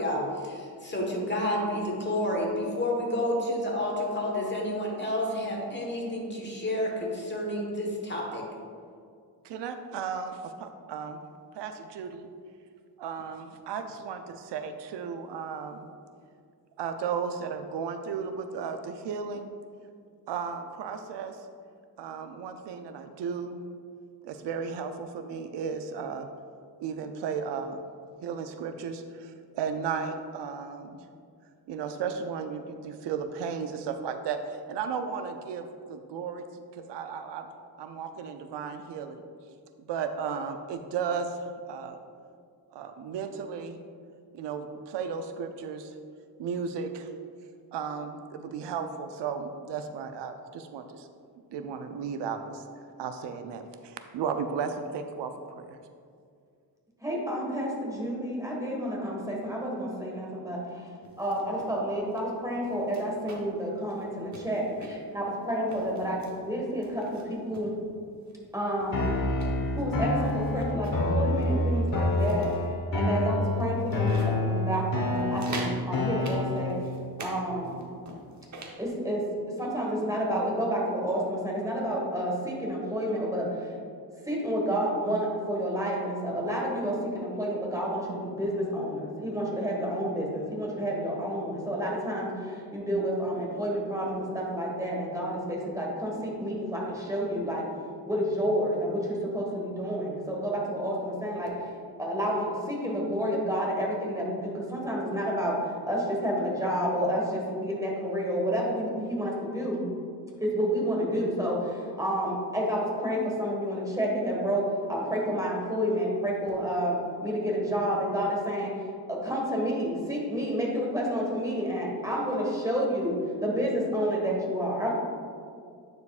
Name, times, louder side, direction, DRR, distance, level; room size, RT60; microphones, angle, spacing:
voice 1, 0.0-8.4, left 1 dB, 25° left, -1 dB, 1.3 m, -30 dB
voice 2, 9.4-11.2 11.5-12.3 13.0-15.9 16.8-19.5 20.3-21.5 22.0-23.6 24.2-26.3 26.8-27.9 28.2-31.0 31.7-36.4 36.7-37.5 37.8-39.3 39.8-42.0 42.7-43.8 44.3-45.9 46.4-47.1 47.7-51.1 51.4-52.6 53.0-55.8, right 6 dB, 85° right, 8 dB, 0.5 m, -35 dB
voice 3, 57.0-60.9 61.2-67.7 68.5-69.0 69.7-72.5 72.9-76.8 77.2-77.8 78.8-79.2 79.6-83.5 84.3-97.6 98.1-101.5 102.0-105.6 105.8-109.8 110.4-118.7 119.1-123.2 123.4-124.9, equal, 10° right, -3 dB, 1.5 m, -29 dB
sound 1, 61.0-61.7 62.1-62.2 62.6-63.6 63.9-64.0 64.3-65.1 65.5-66.4 66.8-67.7 68.3-68.4 68.8-71.1 71.4-71.6 72.0-72.7 73.1-73.2 73.6-74.4 74.7-74.8 75.1-75.8 76.2-77.4 77.6-78.8, right 2 dB, 45° right, 1.0 m, -43 dB
sound 2, 68.9-76.9, left 2 dB, 55° left, 1.0 m, -28 dB
9.4 x 4.5 x 2.4 m, 2.2 s
cardioid pair, 90°, 41 cm